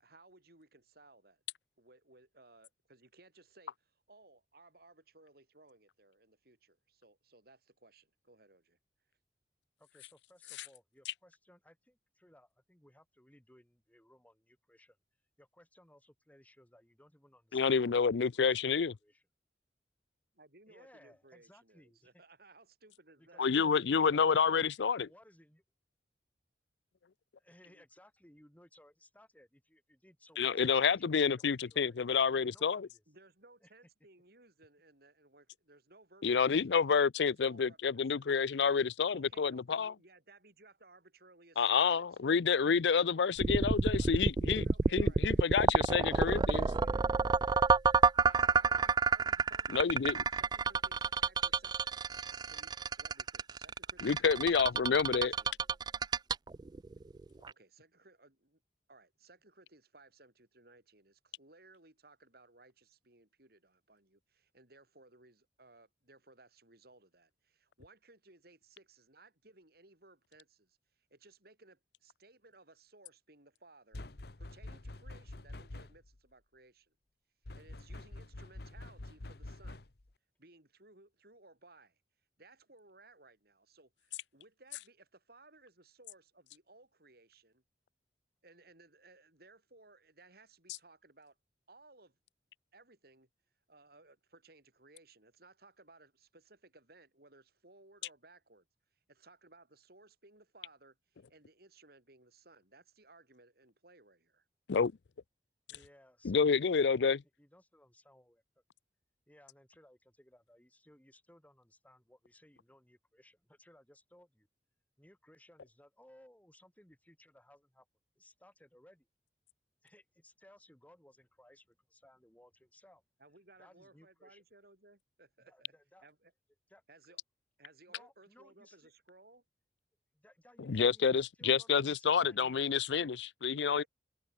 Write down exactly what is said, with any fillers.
how would you reconcile that? With, with uh, because you can't just say, "Oh, I'm arbitrarily throwing it there in the future." So, so that's the question. Go ahead, O J. Okay, so first of all, your question, I think, Trilla, I think we have to really do a room on new creation. Your question also clearly shows that you don't even understand. You don't even know what new creation is. I do know yeah, what the new creation exactly. is. How stupid is that? Well, you would you would know it already started. What is it? Exactly, you know it's already started. If you if you did so, you know, it don't have to be in the future tense if it already started. There's no tense being used in in, the, in which there's no verb. You don't need no verb tense if the if the new creation already started according to Paul. Yeah, that means you have to arbitrarily. Uh uh read that. Read the other verse again, O J. See, he he he he forgot your Second Corinthians. No, you didn't. You cut me off. Remember that. Second Corinthians five, seventeen through nineteen is clearly talking about righteousness being imputed upon you, and therefore the res uh, therefore that's the result of that. First Corinthians eight, six is not giving any verb tenses. It's just making a statement of a source being the Father pertaining to creation that admits it's about creation, and it's using instrumentality for the Son, being through through or by. That's where we're at right now. So with that, if the Father is the source of the all creation. And and uh, therefore, that has to be talking about all of everything uh, pertaining to creation. It's not talking about a specific event, whether it's forward or backwards. It's talking about the source being the Father and the instrument being the Son. That's the argument in play right here. Nope. Yeah. So go ahead, go ahead, O J. You don't still understand what we're talking. Yeah, and then Trilla, you can take it out. You still you still don't understand what we say. You know, new creation. But Trilla, I just told you. New creation is not, oh, something in the future that hasn't happened. It started already. It tells you God was in Christ reconciling the world to himself. Have we got that a glorified body yet, O J? that, that, that, Have, that, has the, has the no, earth no, rolled up as a scroll? That, that, just, that it's, just because it started don't mean it's finished. You know,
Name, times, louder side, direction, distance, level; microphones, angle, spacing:
voice 1, 0.0-1.4 1.8-8.8 20.3-23.8 30.4-30.7 33.1-37.0 37.4-38.3 39.1-42.4 42.7-43.4 43.9-44.1 44.5-45.7 45.9-47.4 48.2-51.8 52.4-55.6 57.4-58.6 58.9-74.0 74.4-76.9 77.5-79.9 80.4-82.0 82.4-87.6 88.4-91.4 91.7-92.2 92.7-93.3 93.7-98.7 99.1-104.5 123.2-125.7 126.0-126.3 126.9-127.2 127.6-129.4 133.5-133.9, right 2 dB, 60° right, 6.7 m, -61 dB
voice 2, 9.8-15.0 15.4-18.7 19.0-19.2 20.7-22.2 23.2-24.6 25.0-25.6 27.4-33.0 33.6-33.7 38.3-38.4 56.2-56.3 105.7-106.5 107.4-108.6 109.3-114.5 115.0-117.9 118.2-119.1 119.8-123.0 123.6-124.4 125.4-126.1 126.7-126.8 127.1-127.2 127.9-128.9 130.1-133.1, left 1 dB, 10° left, 3.6 m, -63 dB
voice 3, 17.5-18.9 23.4-25.1 30.4-32.9 36.2-39.9 41.6-44.6 44.9-46.6 49.7-50.2 54.0-55.3 104.7-104.9 106.2-107.2 130.6-133.8, left 6 dB, 80° left, 0.5 m, -29 dB
sound 1, 43.4-57.5, right 4 dB, 25° right, 0.3 m, -29 dB
sound 2, 73.9-76.2 77.4-80.1, left 2 dB, 65° left, 1.3 m, -47 dB
head